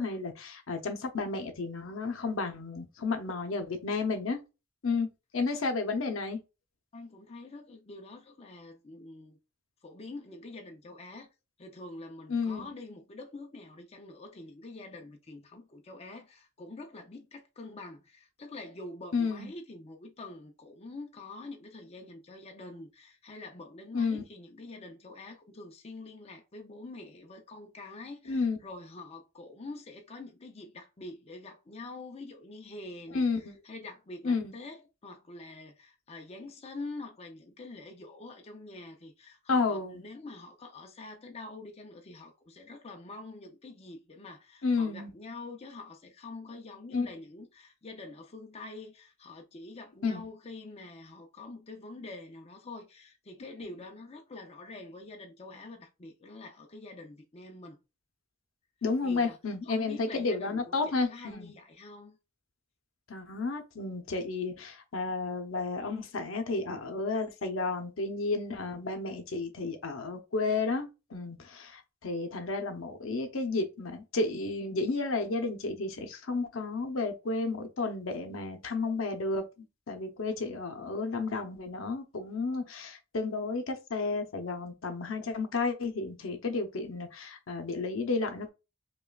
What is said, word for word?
hay là, ờ, chăm sóc ba mẹ thì nó nó không bằng không mặn mò như ở Việt Nam mình á. Ừm, em thấy sao về vấn đề này? Anh cũng thấy rất điều đó rất là, ừm, phổ biến ở những cái gia đình châu Á. Thì thường là mình Ừm, có đi một cái đất nước nào đi chăng nữa thì những cái gia đình mà truyền thống của châu Á cũng rất là biết cách cân bằng. Tức là dù bận ừm, mấy thì mỗi tuần cũng có những cái thời gian dành cho gia đình, hay là bận đến mấy ừm, thì những cái gia đình châu Á cũng thường xuyên liên lạc với bố mẹ, với con cái, ừm, rồi họ cũng sẽ có những cái dịp đặc biệt để gặp nhau, ví dụ như hè nè, ừm, hay đặc biệt là ừm. Tết hoặc là ờ, Giáng sinh hoặc là những cái lễ giỗ ở trong nhà thì họ Ồ, nếu mà họ có ở xa tới đâu đi chăng nữa thì họ cũng sẽ rất là mong những cái dịp để mà họ gặp ừm, nhau, chứ họ sẽ không có giống như ừm, là những gia đình ở phương Tây, họ chỉ gặp ừm, nhau khi mà họ có một cái vấn đề nào đó thôi. Thì cái điều đó nó rất là rõ ràng với gia đình châu Á và đặc biệt đó là ở cái gia đình Việt Nam mình. đúng hông Thì, em? ờ, Ừm, em hông em biết thấy là cái gia điều đó đình nó của tốt chị ha. có hay như Ừm. vậy hông? Có, ừm, chị, ờ, và ông xã thì ở Sài Gòn, tuy nhiên, ờ, ba mẹ chị thì ở quê đó. Ừm, thì thành ra là mỗi cái dịp mà chị dĩ nhiên là gia đình chị thì sẽ không có về quê mỗi tuần để mà thăm ông bà được, tại vì quê chị ở Lâm Đồng thì nó cũng tương đối cách xa Sài Gòn tầm hai trăm cây, thì thì cái điều kiện, ờ, địa lý đi lại nó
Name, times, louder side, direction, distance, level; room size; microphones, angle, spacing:
voice 1, 0.0-4.4 4.8-5.1 5.3-6.4 12.3-12.6 19.1-19.5 23.9-24.2 28.3-28.6 33.1-33.5 34.2-34.5 39.5-40.0 44.6-45.1 46.9-47.1 50.0-50.2 58.8-61.5 63.1-79.4 79.9-88.5, left 3 dB, 80° left, 0.7 m, -32 dB
voice 2, 6.9-9.4 9.8-11.3 11.6-33.3 33.6-57.8 59.0-59.4 59.6-62.2, left 2 dB, 30° left, 0.6 m, -46 dB
5.4 x 2.3 x 2.3 m
head